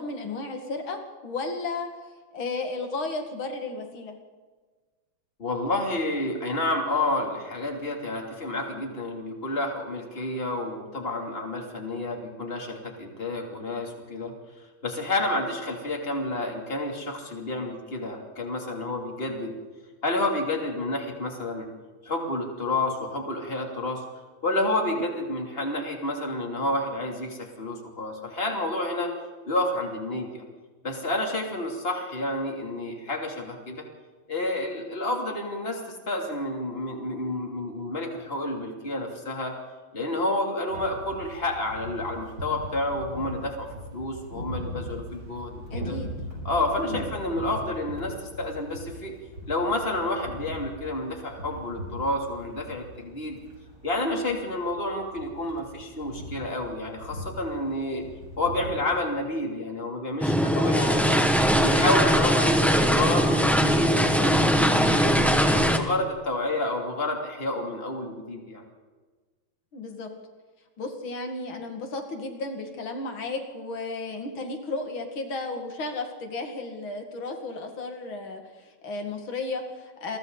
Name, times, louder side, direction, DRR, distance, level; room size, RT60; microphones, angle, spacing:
voice 1, 0.0-1.9 2.3-4.1 45.7-46.1 46.8-47.0 60.7-61.1 69.7-70.1 70.8-80.2, left 3 dB, 85° left, 4 dB, 2.9 m, -34 dB
voice 2, 5.4-14.3 14.8-19.5 20.0-21.7 22.0-24.0 24.4-29.1 29.5-30.4 30.8-33.8 34.3-39.5 39.9-46.0 46.4-49.1 49.5-53.4 53.8-58.0 58.4-61.2 61.6-65.1 65.5-68.6, left 2 dB, 30° left, 1 dB, 3.3 m, -29 dB
sound 1, 40.7-58.8, equal, 80° right, 6.2 m, -40 dB
sound 2, 60.2-65.8, equal, ahead, 1.4 m, -21 dB
29.0 x 23.0 x 4.1 m, 1.4 s
omnidirectional pair, 2.2 m